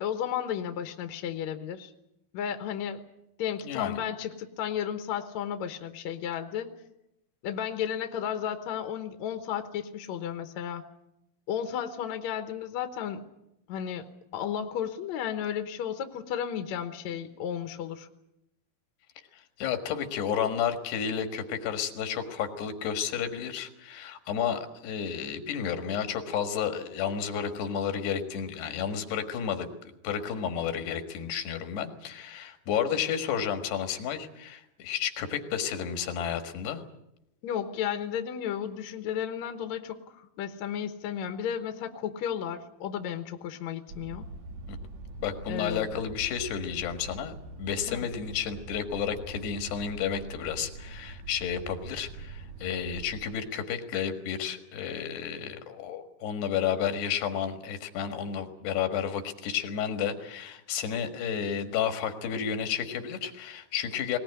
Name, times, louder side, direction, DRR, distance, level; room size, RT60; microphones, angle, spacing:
voice 1, 0.0-1.9 2.3-3.0 3.4-6.7 7.4-10.8 11.5-13.2 13.7-14.1 14.3-18.1 37.4-44.3 45.5-45.9 47.9-48.1, left 9 dB, 65° left, 7 dB, 2.0 m, -33 dB
voice 2, 3.6-4.0 19.3-29.7 30.0-36.8 44.7-44.8 45.2-64.2, left 8 dB, 85° left, 7 dB, 3.9 m, -31 dB
sound 1, 43.9-53.3, right 2 dB, 65° right, 2.6 m, -43 dB
19.5 x 19.5 x 9.7 m, 0.84 s
omnidirectional pair, 4.6 m